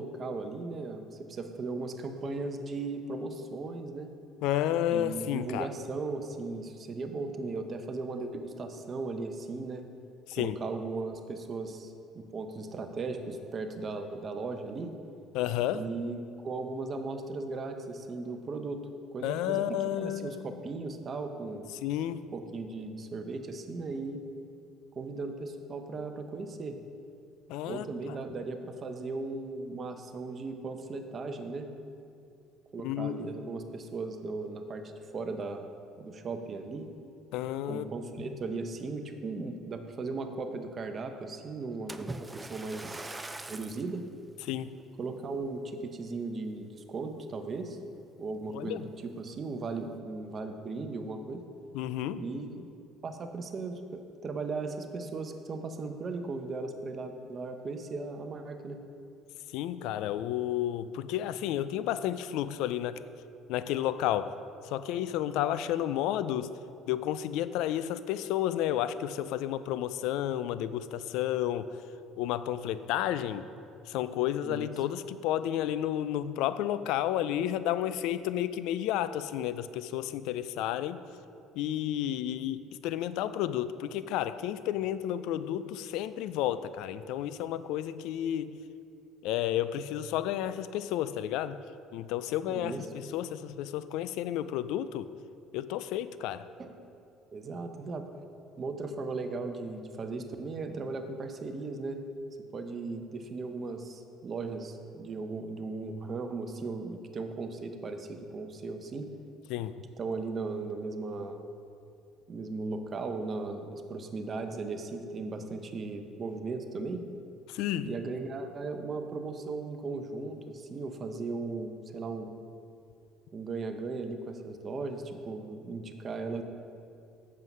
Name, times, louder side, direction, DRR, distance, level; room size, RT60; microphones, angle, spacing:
voice 1, 0.0-4.1 4.9-9.8 10.4-14.9 15.7-18.9 19.1-21.7 22.3-24.2 24.9-26.8 27.7-31.7 32.7-35.7 36.0-36.9 37.7-43.2 43.5-44.1 45.0-47.8 48.2-51.4 52.2-52.6 53.0-58.8 74.4-74.7 92.5-92.8 96.6-96.7 97.3-98.1 98.6-102.0 102.5-109.1 110.0-111.4 112.3-117.1 117.8-122.3 123.3-126.4, right 3 dB, 40° right, 6 dB, 0.9 m, -37 dB
voice 2, 4.4-5.7 10.3-10.6 15.3-15.9 19.2-20.6 21.8-22.3 27.5-28.2 32.8-33.4 37.3-37.9 44.4-44.8 48.5-48.8 51.7-52.2 59.5-63.1 63.5-64.4 64.6-66.6 66.9-71.8 72.2-73.4 73.9-81.0 81.5-88.6 89.2-91.6 91.9-95.1 95.5-96.5 109.5-109.8 117.5-117.9, left 11 dB, 75° left, 14 dB, 0.3 m, -31 dB
Splash splatter, 41.9-43.9 44.6-44.8 45.4-45.5, right 2 dB, 15° right, 0.4 m, -41 dB
7.9 x 7.4 x 5.5 m, 2.5 s
supercardioid pair, 95°, 0 cm